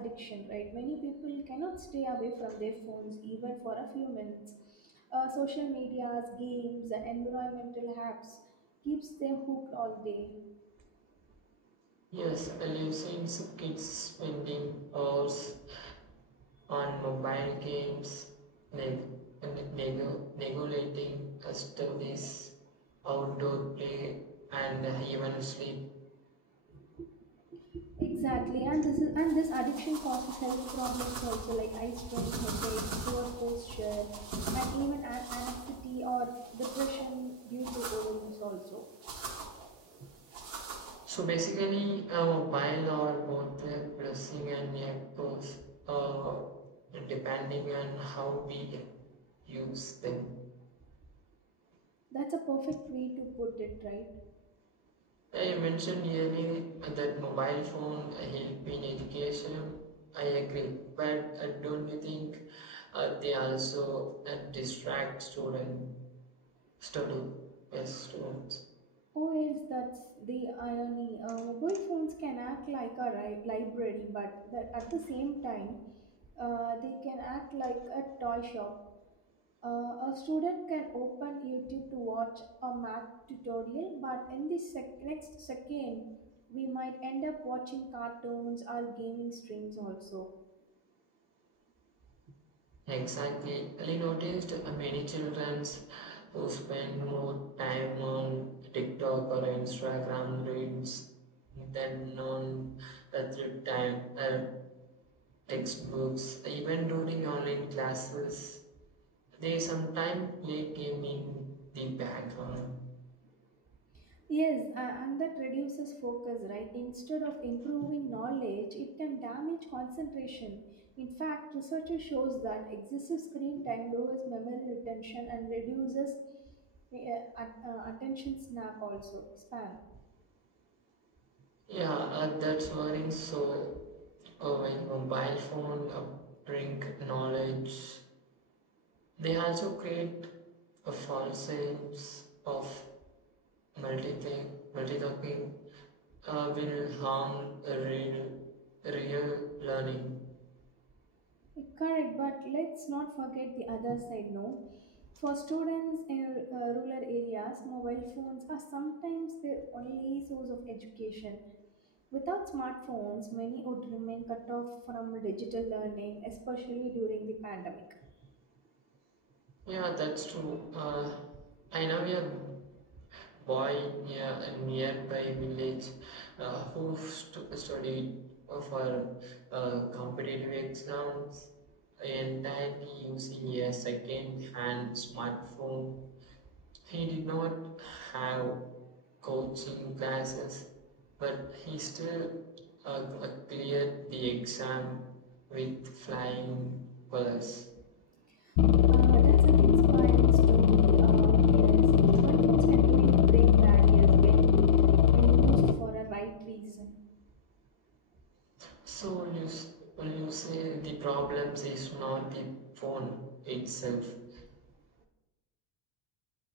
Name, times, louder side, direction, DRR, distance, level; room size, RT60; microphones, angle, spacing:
voice 1, 0.0-4.4 5.1-8.4 8.8-10.3 27.0-27.1 27.7-34.1 34.5-38.9 50.1-50.2 52.1-54.0 67.9-68.0 69.1-69.9 70.2-75.8 76.4-78.7 79.6-83.0 83.3-86.0 86.5-90.3 114.3-120.6 121.0-126.1 126.9-129.2 129.5-129.7 151.6-154.6 155.2-161.4 162.1-167.8 198.5-198.6 198.9-204.6 205.1-207.0, right 4 dB, 20° right, 1 dB, 0.3 m, -36 dB
voice 2, 12.1-16.0 16.7-18.3 18.7-19.1 19.4-22.5 23.0-24.2 24.5-25.8 41.1-45.6 45.9-46.5 46.9-48.9 49.5-50.3 55.3-59.8 60.1-65.9 66.8-67.3 67.7-68.6 92.9-101.0 101.5-104.5 105.5-108.6 109.3-111.4 111.7-112.7 131.7-133.8 134.2-136.2 136.5-138.0 139.2-140.3 140.8-142.9 143.7-145.9 146.2-148.4 148.8-150.2 169.7-171.3 171.7-172.5 173.1-178.1 178.5-181.5 182.0-185.9 186.2-186.4 186.8-188.6 189.2-190.6 191.2-192.4 192.8-195.0 195.5-196.8 197.1-197.7 208.6-214.4, right 3 dB, 45° right, 6 dB, 1.1 m, -35 dB
sound 1, 29.2-41.2, right 3 dB, 70° right, 1.5 m, -42 dB
sound 2, 198.6-205.7, left 8 dB, 80° left, 0.6 m, -21 dB
8.6 x 5.1 x 2.8 m, 1.1 s
cardioid pair, 125°, 45 cm